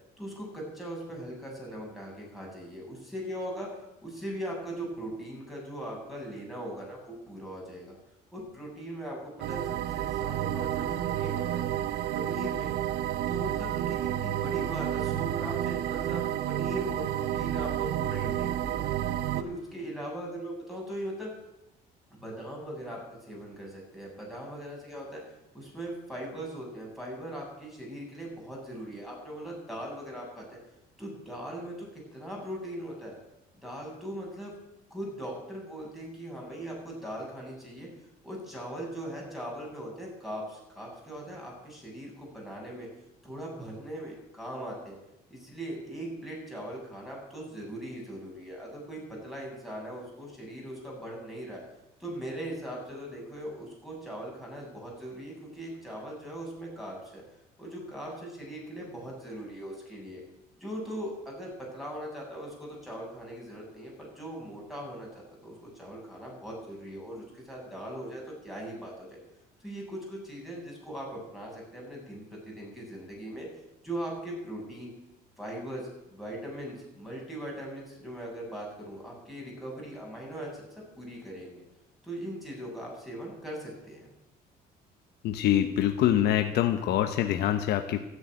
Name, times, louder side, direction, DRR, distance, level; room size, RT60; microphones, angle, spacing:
voice 1, 0.2-3.7 4.0-8.0 8.3-11.7 12.1-12.7 13.3-18.9 19.3-21.3 22.1-30.4 31.0-33.1 33.6-34.6 34.9-42.9 43.2-44.9 45.3-51.6 52.0-57.2 57.6-60.2 60.6-69.2 69.6-73.5 73.8-74.9 75.4-75.8 76.1-80.6 81.0-81.6 82.0-84.1, right 1 dB, ahead, -2 dB, 7.4 m, -40 dB
sound 1, 9.4-19.4, right 11 dB, 75° right, 0.9 m, -30 dB
voice 2, 85.2-88.0, left 11 dB, 75° left, 6 dB, 1.0 m, -25 dB
13.5 x 8.2 x 9.9 m, 0.92 s
cardioid pair, 110°, 17 cm